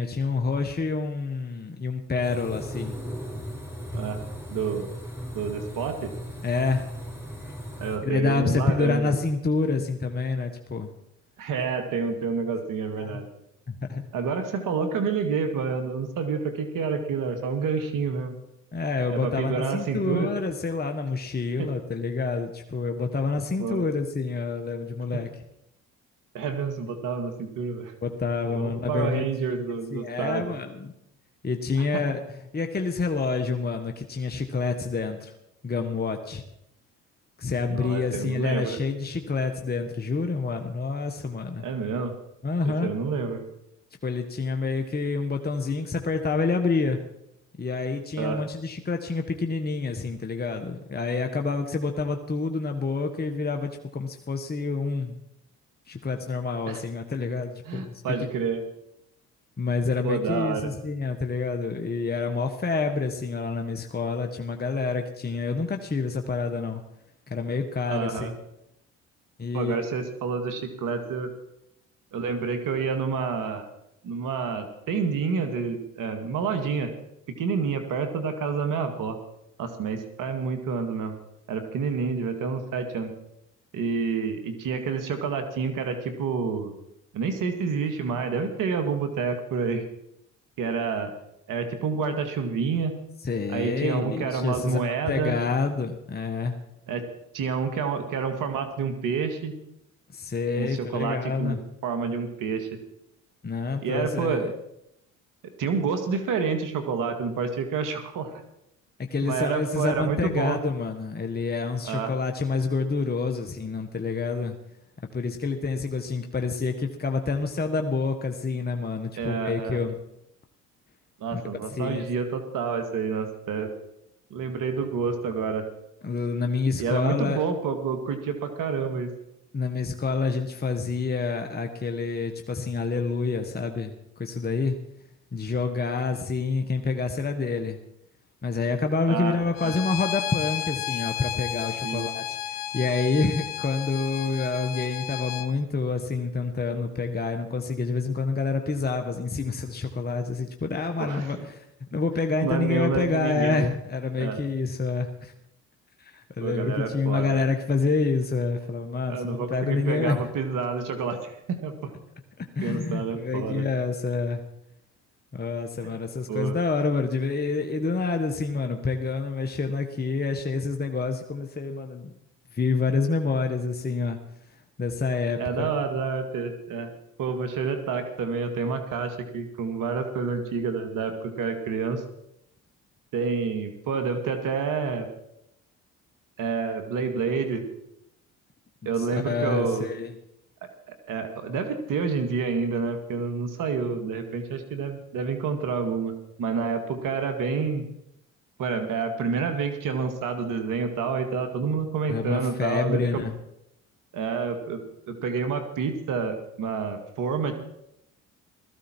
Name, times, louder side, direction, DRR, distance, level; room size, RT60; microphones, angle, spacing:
voice 1, 0.0-3.0 6.4-6.9 8.0-10.9 13.0-13.2 13.7-14.0 18.7-25.3 28.0-29.3 29.9-30.9 31.4-32.2 32.5-35.3 35.6-36.4 37.4-41.6 42.4-42.9 44.0-47.0 47.6-55.2 55.9-58.0 59.6-66.8 67.3-68.4 69.4-69.9 93.2-96.5 100.1-101.6 103.4-104.5 109.0-114.6 115.1-120.0 121.3-121.4 121.7-122.0 126.0-127.4 129.5-134.8 135.3-137.8 138.4-151.6 151.9-155.3 156.0-160.2 162.4-164.4 165.3-172.1 172.5-174.2 174.8-175.7 189.0-190.2 202.1-203.3, left 4 dB, 30° left, 5 dB, 1.5 m, -28 dB
sound 1, 2.2-8.0, equal, 5° right, 7.3 m, -37 dB
voice 2, 4.5-4.9 5.3-6.1 7.8-9.1 11.4-13.3 14.1-18.3 19.1-20.3 21.6-21.7 23.6-23.8 25.1-25.2 26.3-27.9 28.5-30.4 31.8-32.0 37.7-38.8 41.6-42.1 42.6-43.4 48.2-48.4 56.7-56.8 57.7-58.6 60.0-60.7 67.9-68.3 69.5-71.3 72.1-73.7 74.0-76.9 77.4-79.2 79.6-81.1 81.5-83.1 83.7-86.7 87.1-89.8 90.6-91.1 91.5-92.9 93.5-95.4 96.9-97.0 97.3-99.5 100.6-102.7 103.8-104.5 105.6-108.3 109.2-110.6 111.9-112.1 119.2-119.8 121.2-123.7 124.3-125.7 126.8-129.1 139.1-139.4 139.6-139.7 141.8-142.1 151.0-151.5 152.4-153.7 154.2-154.4 156.4-157.5 159.1-161.9 162.6-163.6 165.8-166.0 166.3-166.6 175.4-176.9 177.2-182.0 183.1-185.1 186.4-187.7 188.9-189.9 190.9-196.1 196.4-197.8 198.6-203.2 204.1-207.5, right 5 dB, 70° right, 7 dB, 2.1 m, -28 dB
Bowed string instrument, 139.5-145.5, left 12 dB, 75° left, 1.2 m, -33 dB
17.0 x 14.0 x 4.6 m, 0.79 s
supercardioid pair, 65°, 33 cm